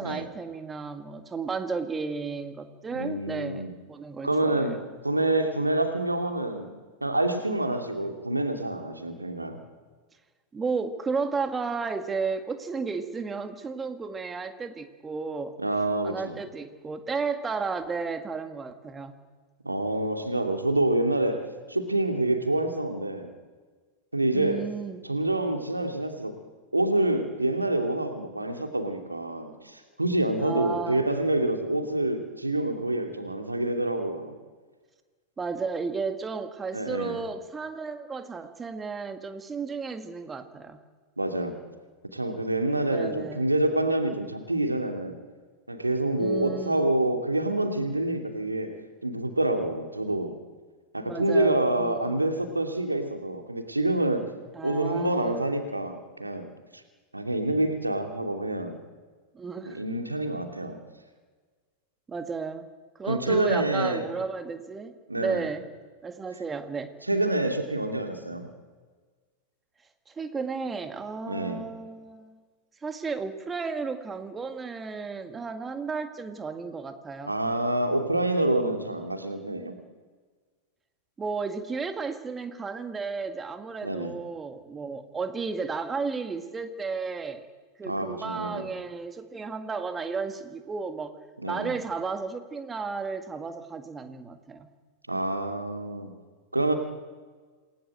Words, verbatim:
아이템이나 뭐 전반적인 것들 네 보는 걸 그러면은 좋아해요. 구매 구매 같은 경우는 그냥 아예 쇼핑만 하시고 구매는 잘 안 하시는 편인가요? 뭐 그러다가 이제 꽂히는 게 있으면 충동 구매할 때도 있고 안 아 할 그죠. 때도 있고 때에 따라 네 다른 것 같아요. 어 진짜요. 저도 옛날에 쇼핑 되게 좋아했었는데 근데 이제 음, 점점 시간이 지날수록 옷을 옛날에 워낙 뭐 많이 샀다 보니까 굳이 안 사도 아, 되겠다 생각이 들어서 옷을 지금은 거의 좀 안 사게 되더라고요. 맞아요. 이게 좀 네, 갈수록 사는 것 자체는 좀 신중해지는 것 같아요. 맞아요. 참 근데 옛날에는 네네. 경제적관념이 좀 잡히기 전에는 그냥 계속 뭐 옷 음, 사고 그게 한 번 진입되니까 되게 좀 무섭더라고요. 저도 약간 맞아요. 통제가 안 음, 됐었던 시기가 있어서 근데 지금은 옷을 한 번 안 아, 사니까 그냥 아 그냥 인형 입자 하고 그냥 음, 있는 편인 것 같아요. 맞아요. 그럼 그것도 약간 최근에 뭐라고 해야 되지? 네네 네. 말씀하세요. 네. 최근에 쇼핑 언제 가셨어요? 최근에, 네. 아, 사실 오프라인으로 간 거는 한 한 달쯤 전인 것 같아요. 아 오프라인으로는 잘 안 가시는 편이에요? 뭐 이제 기회가 있으면 가는데 이제 네. 아무래도 뭐 어디 이제 나갈 일 있을 때 그 아 그죠. 근방에 쇼핑을 한다거나 이런 식이고 뭐 날을 네. 잡아서 쇼핑 날을 잡아서 가진 않는 것 같아요. 아 그러면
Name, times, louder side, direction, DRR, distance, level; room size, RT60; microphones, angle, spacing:
voice 1, 0.0-4.8 10.5-15.6 16.0-19.2 24.3-25.0 30.4-31.0 35.4-40.8 42.9-43.5 46.2-46.9 51.0-52.3 54.5-55.4 59.3-59.8 62.1-62.7 63.0-65.6 66.0-66.9 70.1-72.3 72.8-77.3 81.2-87.5 87.8-91.1 91.4-94.7, right 4 dB, 15° right, 7 dB, 1.8 m, -33 dB
voice 2, 2.9-3.7 4.2-6.7 7.0-9.6 15.6-16.4 19.6-23.3 24.1-24.6 25.0-26.4 26.7-34.3 36.7-37.2 41.2-41.5 42.1-45.1 45.7-48.7 49.0-50.3 50.9-54.3 54.6-56.5 57.1-58.8 59.7-60.8 63.1-64.1 65.1-65.5 67.1-68.5 71.2-71.6 77.2-79.8 83.8-84.1 87.9-88.7 91.4-91.7 95.1-96.1 96.5-96.7, right 1 dB, 85° right, 4 dB, 2.8 m, -27 dB
28.0 x 19.0 x 7.8 m, 1.4 s
figure-of-eight pair, 90°, 0 cm